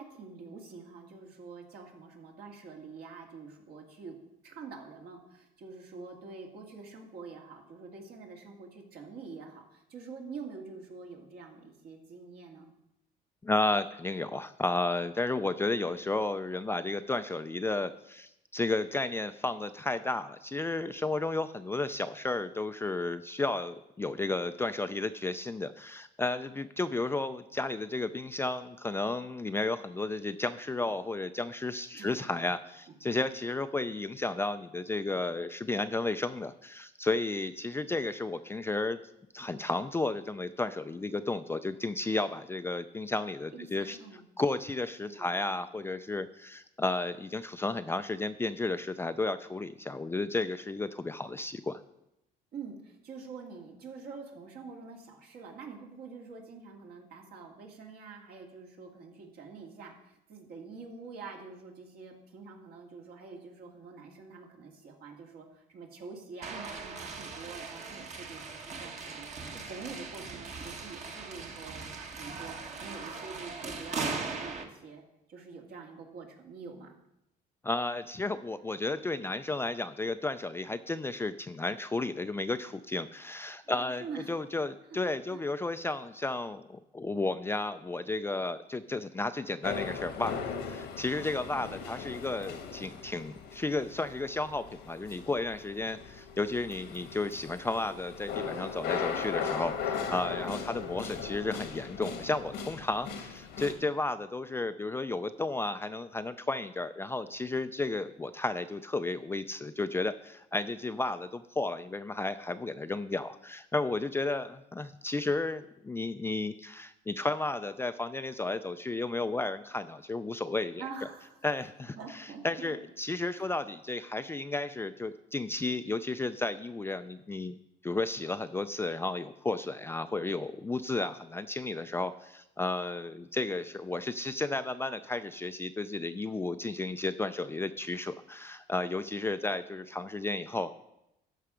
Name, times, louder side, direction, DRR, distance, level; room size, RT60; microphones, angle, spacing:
voice 1, 0.0-4.2 4.4-12.7 31.9-32.1 32.4-32.5 33.1-33.2 43.5-44.3 45.1-45.6 52.5-71.8 72.2-75.0 75.3-77.0 83.7-84.3 85.3-85.4 120.8-121.4 121.9-122.8 123.3-123.5, right 4 dB, 65° right, 1 dB, 2.1 m, -46 dB
voice 2, 13.4-39.0 39.3-44.0 44.4-51.8 77.6-120.8 121.4-127.6 127.8-140.7, left 2 dB, 15° left, 10 dB, 0.4 m, -33 dB
sound 1, 66.4-74.6, right 4 dB, 45° right, 1.3 m, -39 dB
sound 2, 89.6-103.7, left 6 dB, 85° left, 1.4 m, -38 dB
12.5 x 5.5 x 5.0 m, 0.85 s
cardioid pair, 110°, 17 cm